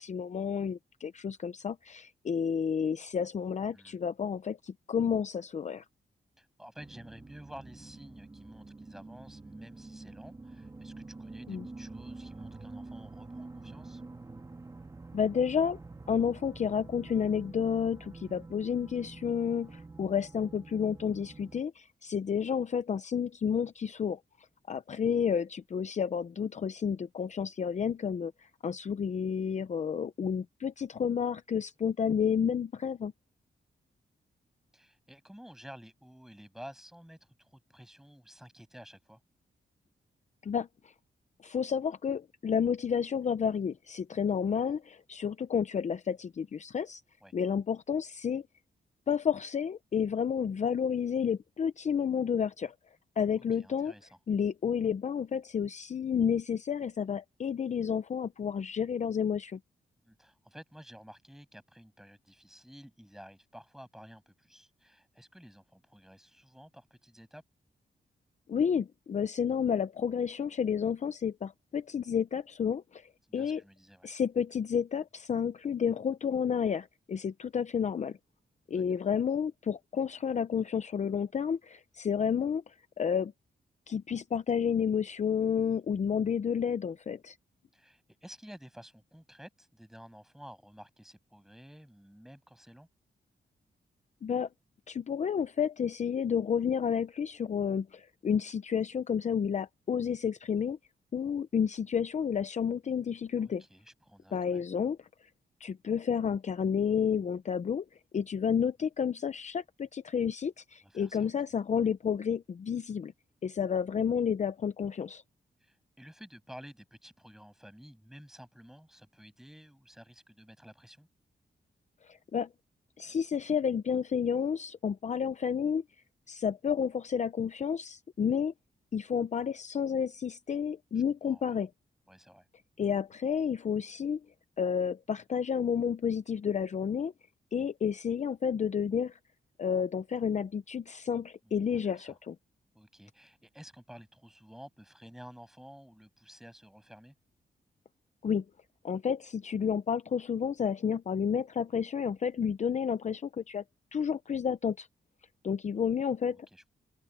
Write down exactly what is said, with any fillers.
petit moment, une quelque chose comme ça et c'est à ce moment-là que tu Mmh. vas voir, en fait, qu'il commence à s'ouvrir. En fait, j'aimerais mieux voir les signes qui montrent qu'ils avancent, même si c'est lent. Est-ce que tu connais des Mmh. petites choses qui montrent qu'un enfant reprend confiance? Bah, déjà, un enfant qui raconte une anecdote ou qui va poser une question ou rester un peu plus longtemps discuter, c'est déjà, en fait, un signe qui montre qu'il s'ouvre. Après, heu, tu peux aussi avoir d'autres signes de confiance qui reviennent comme, heu, un sourire, heu, ou une petite remarque spontanée, même brève, hein. Et comment on gère les hauts et les bas sans mettre trop de pression ou s'inquiéter à chaque fois? Ben, faut savoir que la motivation va varier. C'est très normal, surtout quand tu as de la fatigue et du stress, Ouais. mais l'important, c'est pas forcer et vraiment valoriser les petits moments d'ouverture. Avec Ok, le temps, intéressant. les hauts et les bas, en fait, c'est aussi nécessaire et ça va aider les enfants à pouvoir gérer leurs émotions. Hmm. En fait, moi j'ai remarqué qu'après une période difficile, ils arrivent parfois à parler un peu plus. Est-ce que les enfants progressent souvent par petites étapes? Oui, bah, c'est normal. La progression chez les enfants, c'est par petites étapes souvent. C'est bien ce que je Et me disais, ouais. ces petites étapes, ça inclut des retours en arrière. Et c'est tout à fait normal. Et D'accord. vraiment, pour construire la confiance sur le long terme, c'est vraiment euh, qu'ils puissent partager une émotion ou demander de l'aide, en fait. Et est-ce qu'il y a des façons concrètes d'aider un enfant à remarquer ses progrès, même quand c'est lent? Bah, tu pourrais en fait essayer de revenir avec lui sur, heu, une situation comme ça où il a osé s'exprimer ou une situation où il a surmonté une difficulté. Ok, je prends Par note, ouais. exemple, tu peux faire un carnet ou un tableau et tu vas noter comme ça chaque petite réussite On va et faire comme ça. ça, ça rend les progrès visibles et ça va vraiment l'aider à prendre confiance. Et le fait de parler des petits progrès en famille, même simplement, ça peut aider ou ça risque de mettre la pression? Bah, si c'est fait avec bienveillance, en parler en famille, ça peut renforcer la confiance, mais il faut en parler sans insister Je ni comprends, ouais. comparer. Ouais, c'est vrai. Et après, il faut aussi euh, partager un moment positif de la journée et essayer en fait de devenir, euh, d'en faire une habitude simple et On va faire légère ça. surtout. Ok. Et est-ce qu'en parler trop souvent peut freiner un enfant ou le pousser à se refermer? Oui, en fait, si tu lui en parles trop souvent, ça va finir par lui mettre la pression et en fait lui donner l'impression que tu as toujours plus d'attentes. Donc il vaut mieux en fait Ok, je comprends.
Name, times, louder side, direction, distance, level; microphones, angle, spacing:
voice 1, 0.0-5.8 11.5-11.6 15.1-15.8 16.1-24.2 24.7-33.1 40.4-40.9 41.4-47.0 47.3-48.5 49.1-52.7 53.2-53.9 54.3-59.6 68.5-73.6 74.0-78.2 78.7-83.3 83.9-87.4 94.2-94.5 94.9-100.8 101.1-103.6 104.3-105.1 105.6-107.8 108.1-113.1 113.4-115.2 122.0-122.5 123.0-125.8 126.3-128.5 128.9-131.7 132.8-134.2 134.6-137.1 137.5-139.2 139.6-142.3 148.2-148.4 148.8-153.6 153.9-154.9 155.4-156.5, left 7 dB, 40° left, 0.6 m, -31 dB
voice 2, 6.4-14.0 34.7-39.2 44.6-44.8 47.2-47.3 53.4-54.1 60.1-67.4 73.3-74.1 78.7-78.8 87.7-92.9 103.4-104.6 110.8-111.3 115.6-121.1 131.2-131.6 132.1-132.5 141.4-142.2 142.7-147.1 156.3-156.6, equal, ahead, 7.6 m, -52 dB
sound 1, 6.8-21.6, right 3 dB, 20° right, 1.7 m, -47 dB
wide cardioid pair, 135°, 18 cm